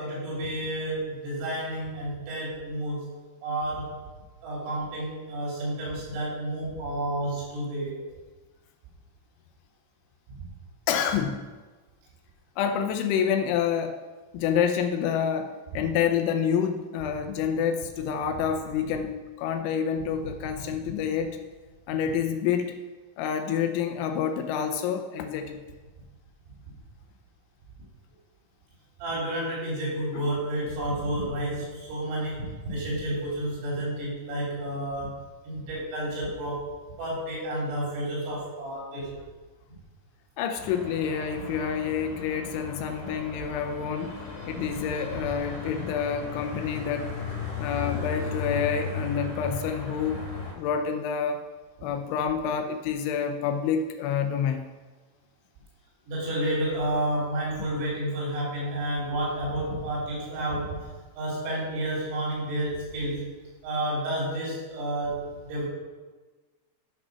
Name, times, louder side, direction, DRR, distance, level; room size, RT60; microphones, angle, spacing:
voice 1, 0.0-3.1 3.4-3.9 4.4-8.0 10.3-10.5 15.7-15.8 20.2-20.5 29.0-35.2 35.4-36.7 37.0-39.2 45.1-45.3 51.8-51.9 56.1-60.9 61.2-63.4 63.6-65.7, right 1 dB, 80° right, -4 dB, 6.2 m, -30 dB
voice 2, 10.9-11.5 12.6-14.0 14.3-19.1 19.4-21.4 21.9-22.8 23.2-25.6 40.4-44.1 44.5-47.1 47.6-50.2 50.6-51.4 51.8-54.6, left 7 dB, 80° left, 6 dB, 2.9 m, -28 dB
sound 1, 40.6-50.5, left 4 dB, 50° left, 3.8 m, -36 dB
12.0 x 6.5 x 6.1 m, 1.3 s
omnidirectional pair, 5.8 m